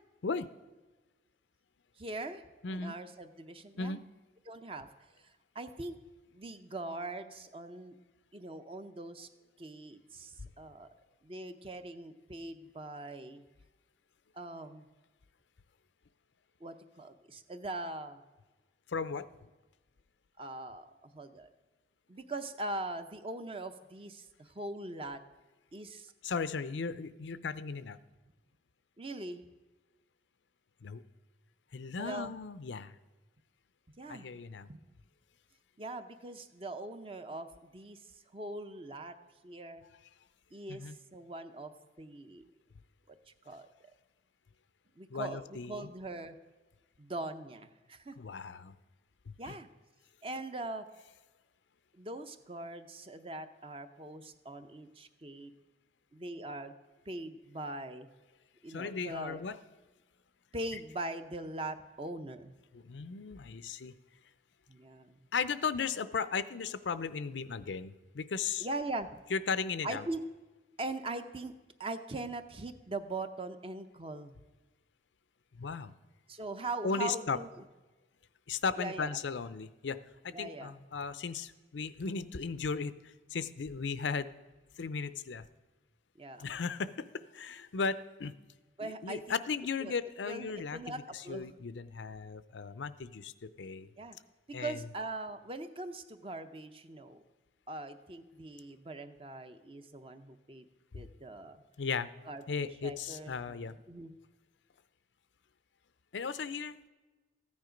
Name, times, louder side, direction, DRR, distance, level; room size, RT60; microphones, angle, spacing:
voice 1, 2.0-4.0 4.5-4.9 5.5-6.0 6.3-7.9 8.3-9.3 9.6-10.9 11.2-13.4 14.3-14.8 16.6-18.2 20.4-21.5 22.1-25.2 25.7-26.1 29.0-29.4 32.0-32.3 34.0-34.3 34.7-34.8 35.8-37.5 37.7-38.0 38.3-39.2 39.4-39.8 40.5-42.4 43.1-43.2 43.5-43.7 45.0-46.4 47.0-48.2 49.4-49.7 50.2-50.9 51.9-55.5 56.1-56.7 57.1-58.1 58.6-59.4 60.5-62.5 64.7-65.1 68.6-69.2 69.8-70.2 70.8-71.5 71.8-74.3 76.3-77.5 78.8-79.1 80.3-80.8 86.2-86.5 88.8-89.2 89.8-89.9 90.2-91.4 94.0-94.2 94.5-97.2 97.7-100.6 100.9-101.6 102.3-103.3 103.9-104.1, right 2 dB, 30° right, 9 dB, 0.7 m, -41 dB
voice 2, 2.6-3.0 3.8-4.0 18.9-19.3 26.2-28.0 30.8-31.0 31.7-32.9 34.1-34.7 40.7-41.0 45.1-45.9 48.2-48.7 49.5-49.6 58.7-59.6 62.7-63.9 65.3-68.7 69.3-70.1 75.5-75.9 76.8-77.4 78.5-84.3 84.8-85.5 86.4-87.0 87.3-88.3 88.8-93.9 94.5-94.8 100.9-101.0 101.8-102.1 102.5-103.8 106.1-106.9, left 5 dB, 80° left, 14 dB, 0.5 m, -36 dB
14.5 x 9.6 x 5.1 m, 1.2 s
head